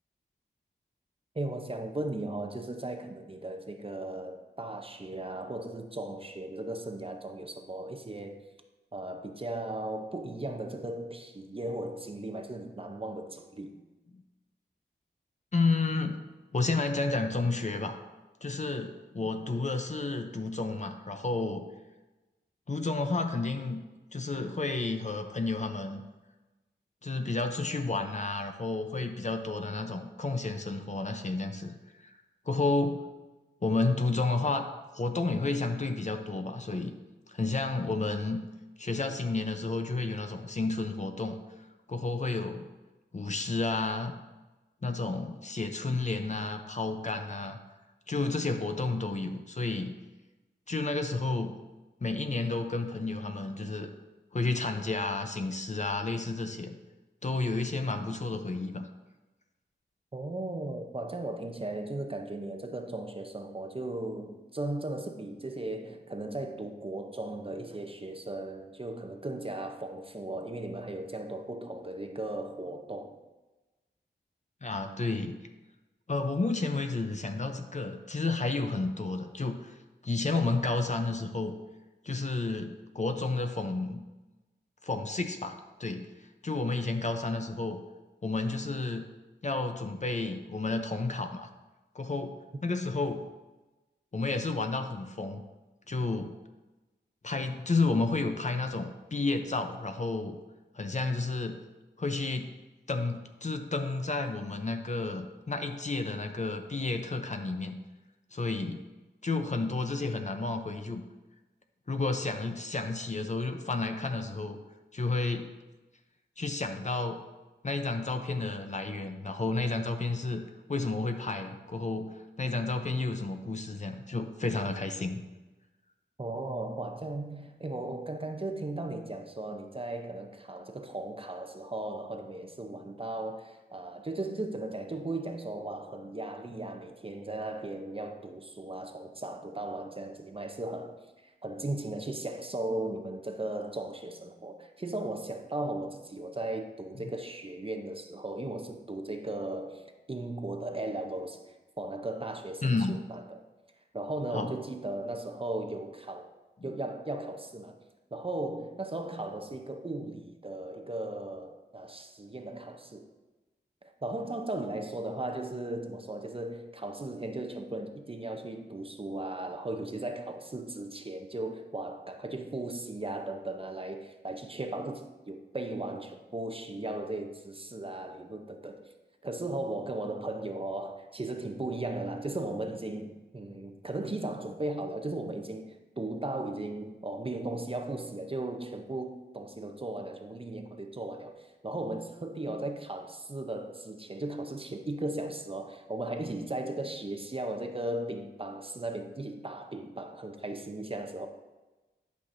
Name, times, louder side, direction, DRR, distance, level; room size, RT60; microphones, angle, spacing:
voice 1, 1.3-8.4 8.9-13.7 19.2-19.3 60.1-73.2 126.2-153.4 153.9-156.3 156.6-157.8 158.1-163.1 163.8-178.8 179.2-201.3, right 2 dB, 30° right, 5 dB, 0.7 m, -37 dB
voice 2, 15.5-16.2 16.5-18.0 18.4-21.7 22.7-23.8 24.1-26.0 27.0-32.2 32.5-33.1 33.6-34.6 34.9-36.9 37.3-38.4 38.8-41.4 41.9-42.7 43.1-44.1 44.8-47.6 48.1-49.9 50.7-51.5 52.0-53.9 54.3-56.8 57.2-58.9 74.6-75.4 76.1-79.7 80.0-81.5 82.0-84.0 84.8-86.1 86.4-87.8 88.2-89.0 89.4-91.5 91.9-93.3 94.1-95.4 95.9-96.3 97.2-100.4 100.7-101.6 102.0-102.6 102.9-107.8 108.3-108.8 109.2-111.0 111.9-114.6 114.9-115.5 116.4-117.2 117.6-120.4 120.7-125.2 147.0-147.1 152.6-153.0 154.3-154.5, left 3 dB, 40° left, 6 dB, 0.6 m, -31 dB
11.5 x 5.8 x 2.7 m, 1.1 s
wide cardioid pair, 80°, 19 cm